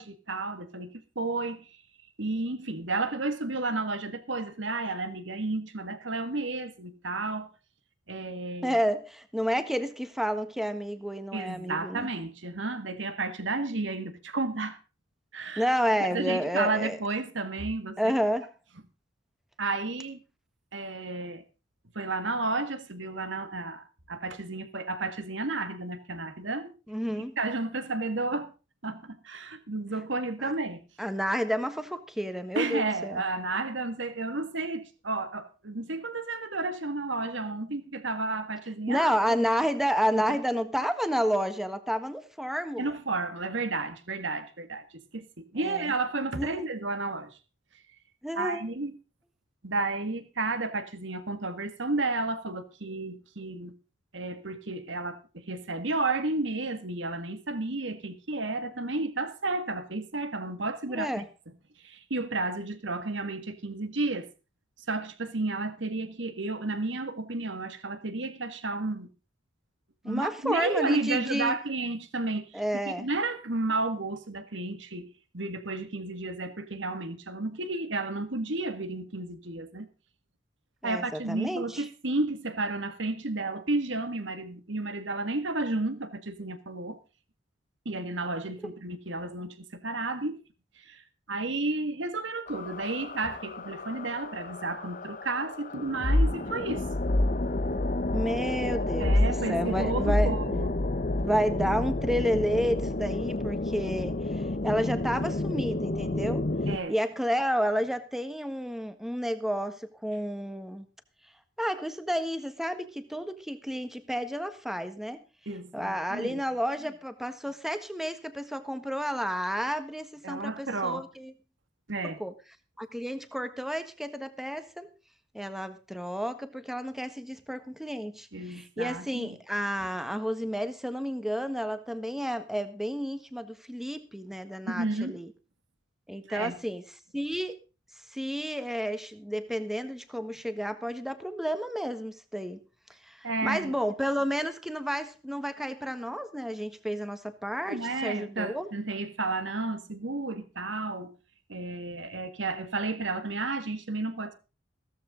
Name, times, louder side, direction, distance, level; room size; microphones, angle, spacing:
voice 1, 0.0-1.8 2.2-7.5 8.1-8.8 11.3-14.8 15.3-15.7 16.0-18.0 19.6-20.2 20.7-21.4 22.0-26.7 27.2-28.5 28.8-30.8 32.6-39.1 40.1-40.2 42.8-44.8 45.1-47.4 48.3-48.9 49.6-53.7 54.1-61.3 61.8-64.3 64.9-69.1 70.0-79.9 80.8-87.0 87.9-90.4 90.8-96.9 99.0-100.7 106.7-106.9 115.5-116.4 120.2-121.0 121.9-122.2 128.3-129.4 134.6-135.2 136.2-136.6 143.2-143.8 147.7-151.1 151.5-154.3, right 3 dB, 70° right, 2.0 m, -32 dB
voice 2, 8.6-12.1 15.6-17.0 18.0-18.5 26.9-27.4 30.4-30.5 31.0-33.2 38.9-42.9 45.6-45.9 46.3-46.6 48.2-48.6 60.9-61.3 70.0-71.6 72.5-73.1 80.8-81.8 88.6-88.7 98.1-99.2 99.5-100.3 101.2-106.4 106.9-110.8 111.6-115.2 115.7-121.3 122.0-122.3 122.8-124.9 125.3-135.3 136.1-136.8 137.1-137.6 138.1-142.6 143.1-148.7, equal, ahead, 1.4 m, -31 dB
sound 1, 92.5-106.8, left 2 dB, 45° left, 0.8 m, -29 dB
16.0 x 13.5 x 3.9 m
head